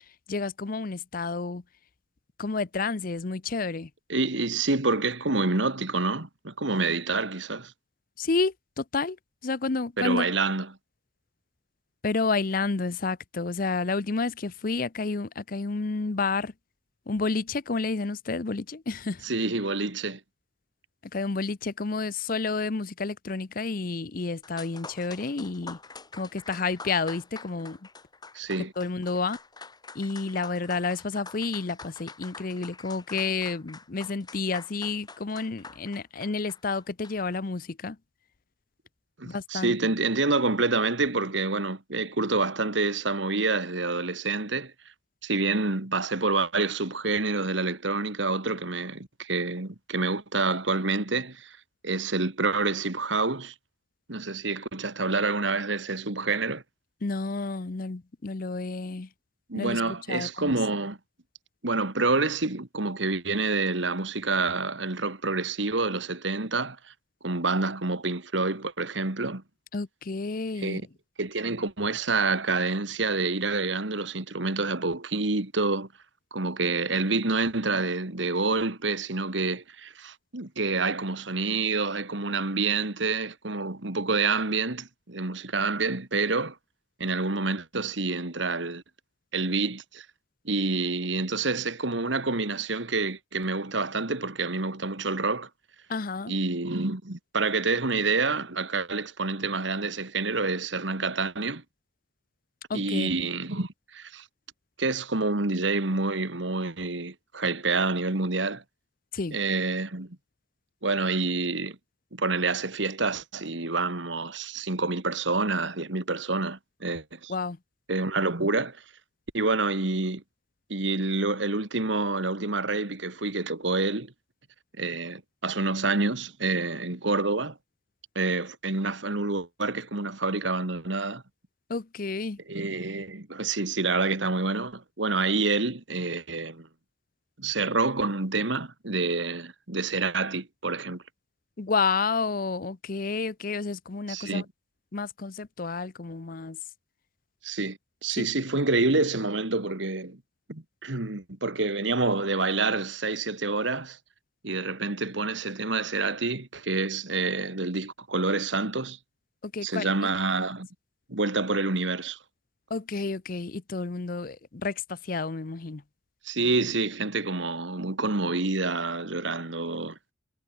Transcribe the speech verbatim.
Llegas como a un estado como de trance, es muy chévere. Y, y sí, porque es como hipnótico, ¿no? Es como meditar quizás, Sí, total. O sea, cuando, pero cuando, bailando. pero bailando, exacto. O sea, la última vez que fui, acá hay un, acá hay un bar, un boliche, ¿cómo le dicen ustedes? ¿Boliche? Sí, boliche. Acá hay un boliche como de solo de música electrónica y, y está bien chévere y como que está hypeado, ¿viste? Como que Sí. todo el mundo va. Y la verdad, la vez pasada fui y la pasé increíble, como que me sentí así como en, en, en el estado que te lleva la música. Sí, te Bastante. enti- entiendo completamente porque, bueno, eh, curto bastante esa movida desde adolescente. Si bien pasé por varios subgéneros de la electrónica, otro que me, que, que me gusta actualmente es el Progressive House. No sé si escuchaste hablar alguna vez de ese subgénero. No, no, no lo he, no lo he Bueno, escuchado, es ¿cómo es? como, bueno, Progressive como que viene de la música, el rock progresivo de los setenta con bandas como Pink Floyd, por ejemplo. Ok, eh, que tienen como esa cadencia de ir agregando los instrumentos de a poquito, como que el beat no entra de, de golpe, sino que, que hay como sonidos, hay como un ambiente, es como un poco de ambient, de música ambient, pero en algún momento sí entra el, el beat. Y entonces es como una combinación que, que me gusta bastante porque a mí me gusta mucho el rock ajá, y para que te des una idea, acá el exponente más grande de ese género es Hernán Cataño, ok, y que es como un D J muy, muy hypeado a nivel mundial. sí, Eh, bueno, y ponele, hace fiestas y vamos cinco mil personas, diez mil personas. Eh, wow, es una locura. Y bueno, y, y el, el último, la última rave que fui que tocó él eh, hace unos años eh, en Córdoba, eh, en, una, en un lugar que es como una fábrica abandonada. ok, Eh, sí, sí, la verdad que está muy bueno. Bueno, ahí él eh, cerró con un tema de, de Cerati, por ejemplo. wow, ok, ok, o sea, es como una cosa Sí, más conceptual, como más, sí, sí, sí, fue increíble ese momento porque, porque veníamos de bailar seis siete horas y de repente pone ese tema de Cerati que es eh, del disco Colores Santos, ok, se ¿cuál? llama Vuelta por el Universo. Ok, ok, y todo el mundo eh, re extasiado, me imagino. Sí, sí, gente como muy conmovida, llorando.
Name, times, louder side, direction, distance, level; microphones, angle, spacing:
voice 1, 0.3-1.6 2.4-3.9 8.2-9.2 9.4-10.3 12.0-16.5 17.1-19.2 21.1-25.8 26.1-27.8 28.8-29.4 29.9-38.0 39.3-39.7 57.0-59.1 59.6-59.8 60.1-60.5 69.7-70.8 95.9-96.3 102.7-103.1 109.1-109.4 117.3-117.6 131.7-132.4 141.6-144.4 144.9-146.6 148.2-148.3 159.4-159.9 162.7-165.8, left 4 dB, 45° left, 0.7 m, -30 dB
voice 2, 4.1-7.7 10.0-10.8 19.2-20.2 28.3-28.7 39.2-44.7 45.2-51.6 51.8-53.5 54.1-56.6 59.5-61.0 61.6-66.8 67.2-69.4 70.6-70.8 71.2-75.9 76.3-86.6 87.0-88.8 89.3-90.1 90.5-95.5 96.3-101.6 102.7-104.2 104.8-108.6 109.3-110.2 110.8-111.8 112.1-117.3 117.9-118.8 119.3-120.2 120.7-124.1 124.8-127.6 128.2-131.2 132.5-136.7 137.4-141.0 144.1-144.4 147.4-150.2 150.5-154.0 154.4-159.0 159.6-160.7 161.1-162.2 166.2-170.0, right 3 dB, 70° right, 2.1 m, -28 dB
sound 1, 24.4-37.4, left 4 dB, 20° left, 2.5 m, -46 dB
head